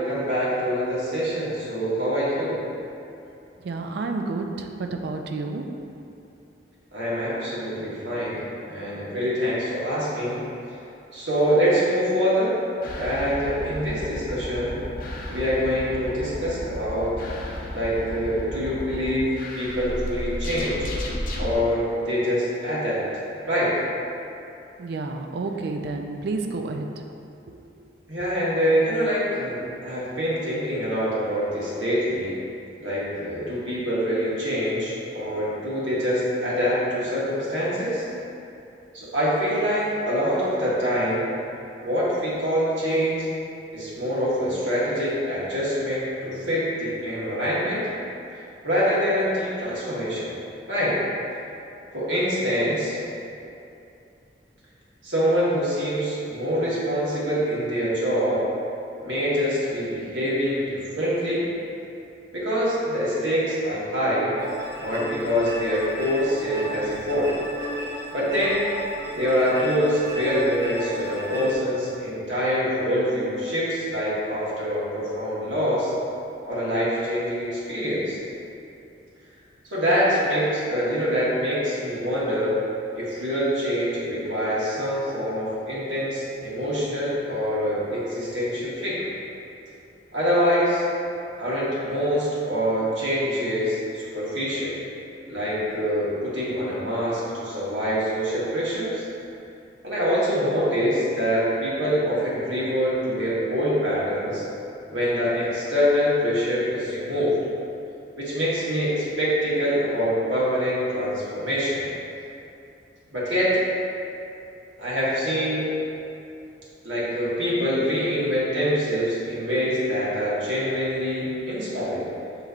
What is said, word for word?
Welcome back to another session. So, how are you? Yeah, I'm good. What about you? I am absolutely fine and really thanks for asking. So, let's move further. And in this discussion, we are going to discuss about like, uh, do you believe people truly change or they just adapt, right? Yeah, okay then. Please go ahead. Yeah, and uh, you know, like um, I've been thinking a lot about this lately. Like, uh, do people really change or do they just adapt to circumstances? So I feel like a lot of the time, what we call change is more of a strategic adjustment to fit the environment rather than a deep transformation, right? For instance, someone who seems more responsible in their job may just be behaving differently because the stakes are high, not because their core self has evolved. But then there are those rare moments when a person's entire worldview shifts, like after a profound loss or a life-changing experience. So that makes uh, you know that makes me wonder if real change requires some form of intense emotional or uh, existential trick. Otherwise, aren't most or changes superficial, like uh, putting on a mask to survive social pressures? And I also notice that people often revert to their old patterns when the external pressure is removed, which makes me skeptical about permanent transformation. But yet, I have seen like uh, people reinvent themselves in ways that are genuinely inspiring.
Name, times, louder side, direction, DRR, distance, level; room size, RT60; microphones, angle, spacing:
voice 1, 0.0-2.6 6.9-8.4 8.7-10.4 11.1-12.6 12.9-14.8 15.3-17.1 17.7-20.9 21.4-23.0 23.4-23.7 28.1-32.4 32.8-38.1 38.9-41.3 41.8-43.3 43.7-47.9 48.6-50.3 50.7-51.0 51.9-53.0 55.0-58.4 59.0-61.5 62.3-64.4 64.8-67.4 68.1-68.6 69.1-75.9 76.5-78.2 79.7-82.5 82.9-89.1 90.1-90.8 91.4-94.8 95.3-99.1 99.8-104.4 104.9-107.4 108.2-111.8 113.1-113.6 114.8-115.6 116.8-122.1, equal, 85° right, -8 dB, 1.3 m, -25 dB
voice 2, 3.6-5.7 24.8-26.9, right 3 dB, 60° right, 4 dB, 0.3 m, -30 dB
sound 1, 12.8-21.5, left 1 dB, 50° left, 0.5 m, -33 dB
sound 2, 64.4-71.6, equal, 25° right, 1.3 m, -34 dB
6.5 x 3.1 x 2.4 m, 2.7 s
head